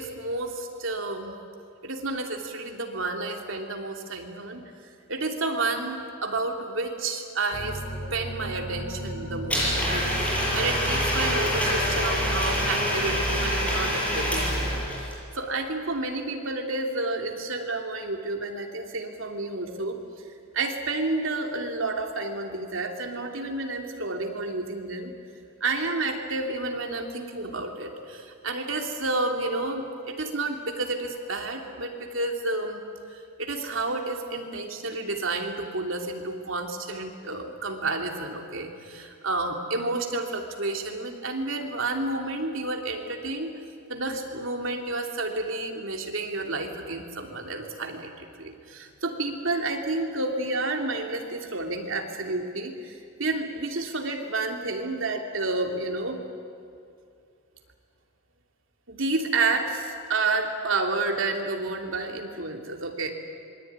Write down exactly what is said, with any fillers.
most uh, it is not necessarily the one I spend the most time on. It is the one about which I spend my attention the most, and it makes my mood somehow happy when I'm not busy. So I think for many people it is uh, Instagram or YouTube, and I think same for me also. I spend uh, a lot of time on these apps, and not even when I'm scrolling or using them. I am active even when I'm thinking about it. And it is, uh, you know, it is not because it is bad, but because um, it is how it is intentionally designed to pull us into constant uh, comparison, okay? Um, emotional fluctuation, with, and where one moment you are entertained, the next moment you are certainly measuring your life against someone else's highlighted reel. So people, I think uh, we are mindlessly scrolling, absolutely. We, are, we just forget one thing that, uh, you know, these apps are powered and governed by influencers, okay?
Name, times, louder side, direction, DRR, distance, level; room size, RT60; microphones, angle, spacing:
voice 1, 0.0-1.4 1.8-4.7 5.1-7.8 8.1-14.7 15.3-20.0 20.5-25.1 25.6-32.8 33.1-43.5 43.9-56.2 58.9-63.1, right 2 dB, 70° right, 2 dB, 3.0 m, -30 dB
sound 1, 7.5-14.9, equal, 60° left, 4.4 m, -35 dB
Domestic sounds home sounds, 9.5-15.1, equal, 5° left, 7.3 m, -26 dB
26.0 x 22.0 x 9.6 m, 2.4 s
head